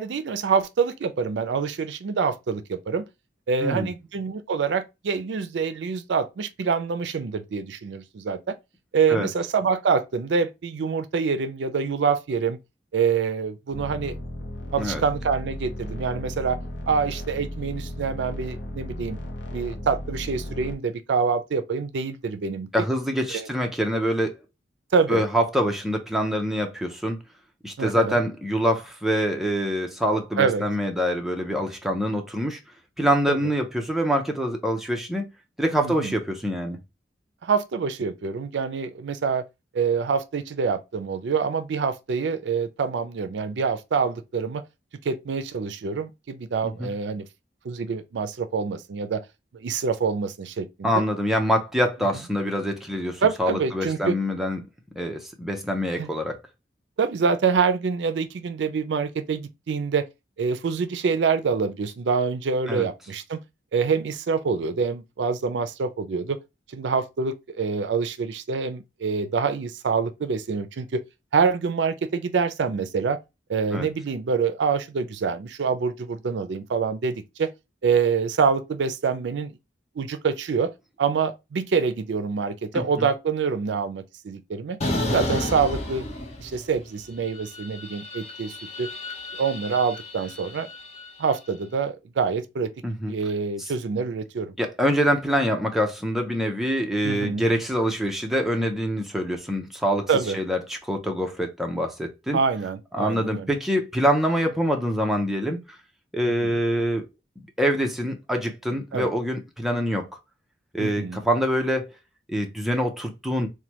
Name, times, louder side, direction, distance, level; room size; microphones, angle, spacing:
voice 1, 0.0-3.1 3.5-8.5 8.9-12.6 12.9-14.2 14.7-16.6 16.9-19.2 19.5-22.7 23.3-23.5 24.9-25.2 27.8-28.2 30.4-30.6 33.3-33.4 35.8-36.1 37.4-39.4 39.7-44.6 45.0-47.3 47.6-49.2 49.5-50.9 53.2-54.2 56.0-56.1 57.0-60.1 60.4-63.4 63.7-66.4 66.7-71.0 71.3-73.2 73.5-77.5 77.8-79.6 80.0-80.7 81.0-84.8 85.1-86.0 86.4-88.9 89.3-90.7 91.2-92.7 93.1-94.5 97.0-97.5 100.1-100.4 102.3-103.5 106.4-106.5 108.9-109.1 110.8-111.2, right 5 dB, 70° right, 0.4 m, -26 dB
sound 1, 13.7-20.8, left 1 dB, 70° left, 0.7 m, -35 dB
voice 2, 22.7-24.4 25.1-27.2 27.6-32.6 33.0-35.3 35.6-36.8 46.6-46.9 50.8-54.6 55.0-56.4 62.7-62.9 73.7-73.9 82.7-83.1 92.8-93.1 93.6-93.7 94.6-102.4 102.9-105.6 106.1-107.1 107.6-110.1 110.7-111.9 112.3-113.5, equal, ahead, 0.5 m, -25 dB
sound 2, 84.8-86.8 87.1-91.4, left 1 dB, 40° left, 0.8 m, -32 dB
3.1 x 2.2 x 2.8 m
head